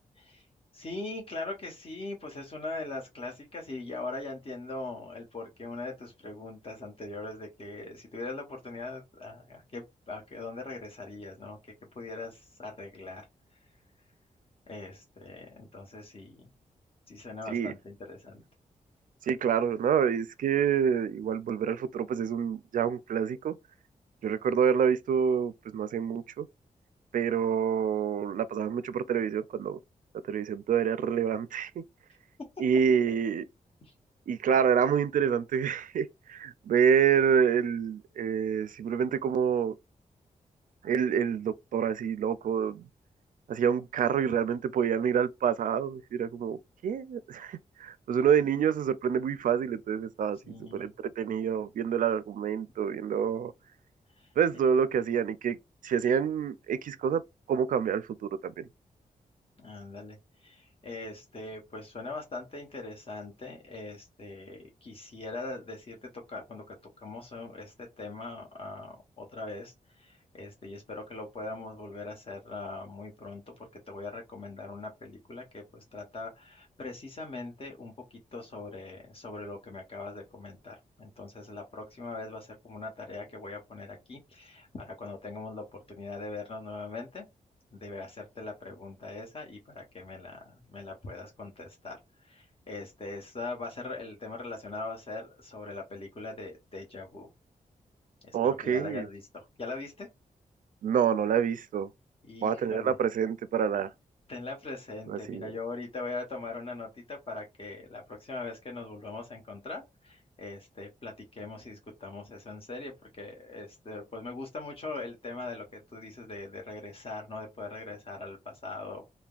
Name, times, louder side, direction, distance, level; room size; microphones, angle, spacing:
voice 1, 0.7-11.6 11.9-13.2 14.7-16.5 17.1-18.4 33.1-33.2 33.8-33.9 50.4-50.9 54.2-54.3 59.6-66.8 67.0-69.7 70.0-77.9 78.3-87.3 87.7-92.0 92.2-97.3 98.2-98.4 98.6-100.1 102.2-102.9 104.3-119.1, left 3 dB, 40° left, 1.1 m, -41 dB
voice 2, 19.2-23.5 24.2-26.5 27.1-29.8 30.3-31.8 32.6-33.4 34.3-39.7 40.8-42.9 43.5-53.5 54.4-55.6 55.8-57.2 57.5-58.7 98.3-99.1 100.8-101.9 102.4-103.9 105.1-105.5, right 7 dB, 70° right, 0.4 m, -27 dB
3.3 x 2.1 x 2.3 m
cardioid pair, 90°, 14 cm